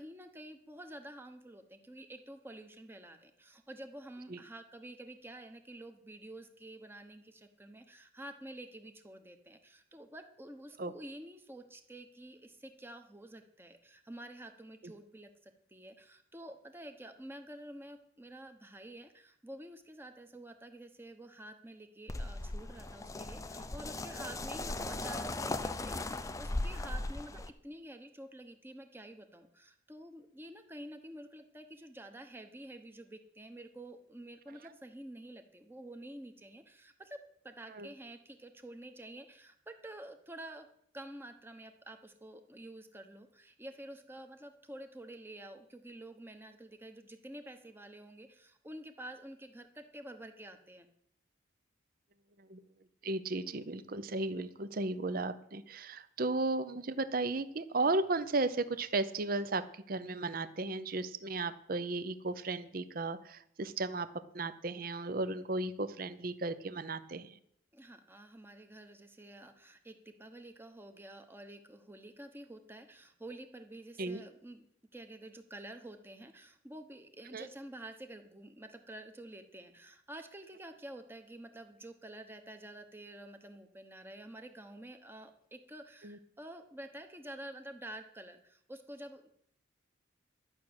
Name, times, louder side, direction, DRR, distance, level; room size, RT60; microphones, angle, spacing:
voice 1, 0.0-37.2 37.4-40.7 40.9-50.9 67.7-74.6 74.9-89.3, right 1 dB, 10° right, 6 dB, 1.0 m, -49 dB
sound 1, 22.1-27.5, left 2 dB, 15° left, 0.5 m, -38 dB
voice 2, 53.0-64.1 64.3-67.4 74.0-74.2 77.3-77.5 86.0-86.2, right 2 dB, 45° right, 13 dB, 0.6 m, -35 dB
12.0 x 6.2 x 8.7 m, 0.69 s
head